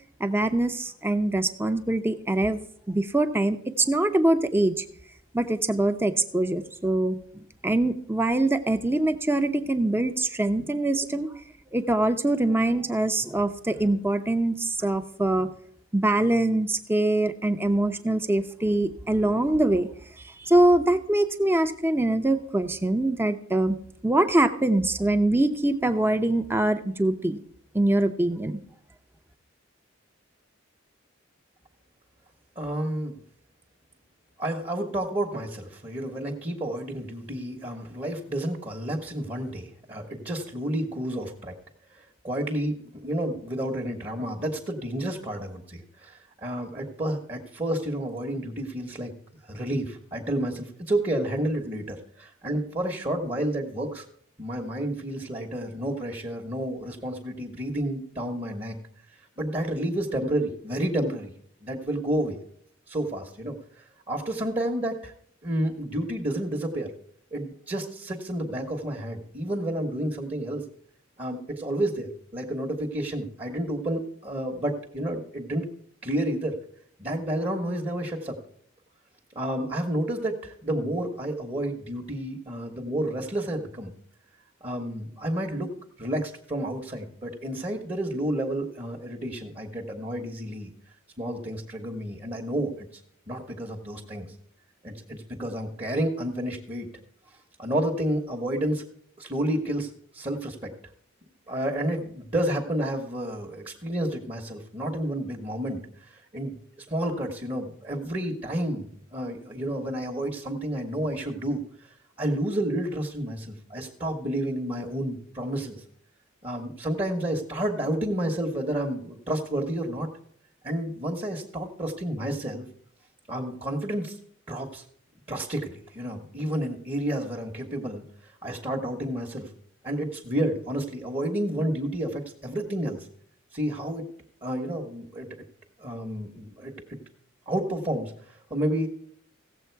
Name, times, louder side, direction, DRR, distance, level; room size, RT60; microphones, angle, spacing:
voice 1, 0.2-2.6 2.9-4.8 5.3-11.3 11.7-15.5 15.9-19.9 20.2-23.8 24.0-27.4 27.7-28.6, right 1 dB, 10° right, 8 dB, 0.7 m, -24 dB
voice 2, 32.6-33.2 34.4-41.5 41.9-49.1 49.4-54.0 54.4-58.8 59.4-61.3 61.6-62.4 62.9-65.1 65.4-66.9 67.3-70.6 71.2-75.7 76.0-76.6 77.0-78.4 79.3-83.9 84.6-85.7 86.0-90.7 91.2-92.9 93.3-94.3 94.8-96.9 97.6-98.9 99.2-100.7 101.5-111.9 112.2-115.8 116.4-120.1 120.6-122.6 123.3-124.2 124.5-124.8 125.3-128.0 128.4-129.5 129.8-133.1 133.5-134.0 134.4-135.3 135.8-137.0 137.5-138.9, right 1 dB, 30° right, 1 dB, 1.1 m, -30 dB
16.5 x 7.5 x 4.6 m, 0.65 s
head